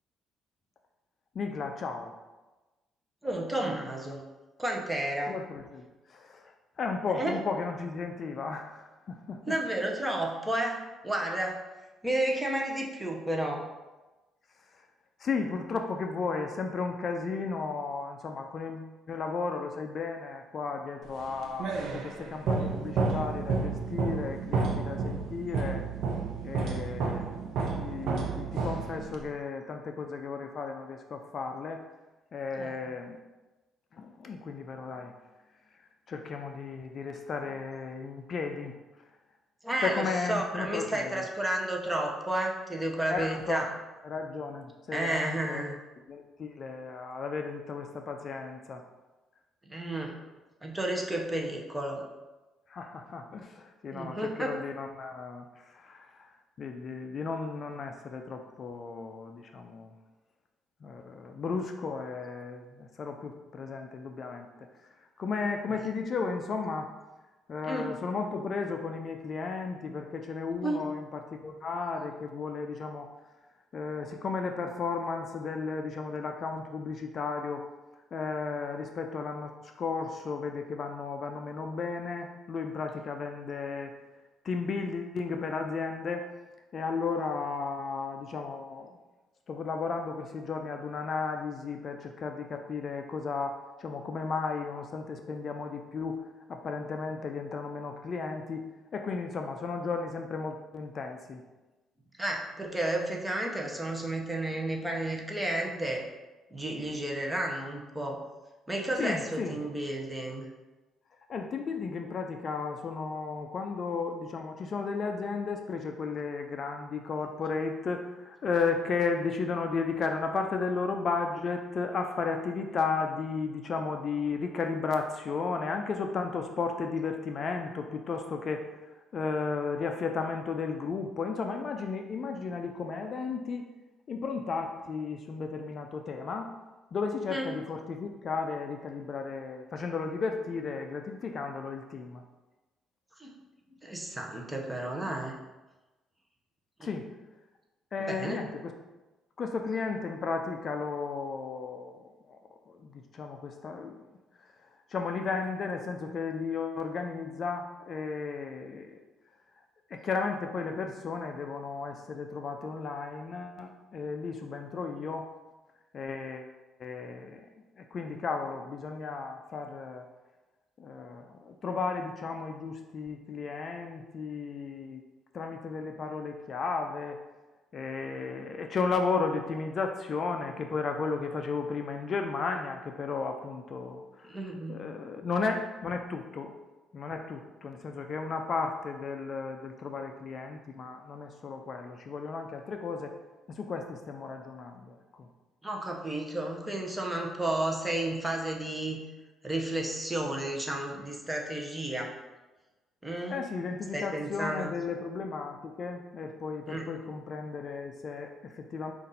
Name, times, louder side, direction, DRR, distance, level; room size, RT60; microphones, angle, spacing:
voice 1, 1.4-2.1 5.3-9.5 15.2-25.8 26.4-27.3 27.6-31.8 32.3-33.2 33.9-35.1 36.1-38.7 39.8-41.2 43.1-43.6 44.0-45.6 46.1-48.8 52.7-56.3 56.6-60.0 60.8-64.7 65.2-66.9 67.5-73.1 73.7-77.6 78.1-83.9 84.4-86.3 86.7-89.0 89.5-96.2 96.5-98.6 98.9-101.4 109.0-109.6 111.3-128.6 129.1-133.6 134.1-136.5 136.9-142.2 146.8-147.1 147.9-148.7 149.4-152.4 152.7-154.0 154.9-159.0 159.9-165.3 165.9-166.5 166.8-167.5 167.8-170.1 170.8-175.0 175.3-177.2 177.7-184.4 184.7-186.5 186.9-193.1 193.5-195.3 203.3-208.9, left 4 dB, 45° left, 5 dB, 0.4 m, -34 dB
voice 2, 3.2-4.2 4.6-5.4 7.1-7.4 9.5-11.6 12.0-13.6 32.6-32.9 39.6-43.7 44.9-45.8 49.7-50.2 50.6-52.0 53.9-54.5 65.6-65.9 67.6-67.9 70.6-70.8 102.2-106.0 106.5-108.2 108.7-110.5 137.3-137.5 143.2-143.4 143.8-145.3 146.8-146.9 148.0-148.4 184.2-184.9 195.6-199.0 199.4-202.1 203.0-203.4 203.9-204.7 206.7-206.9, right 1 dB, 10° right, 0 dB, 0.8 m, -32 dB
sound 1, 21.2-29.3, right 4 dB, 75° right, 0.6 m, -31 dB
5.3 x 2.5 x 4.0 m, 1.1 s
cardioid pair, 100°, 0 cm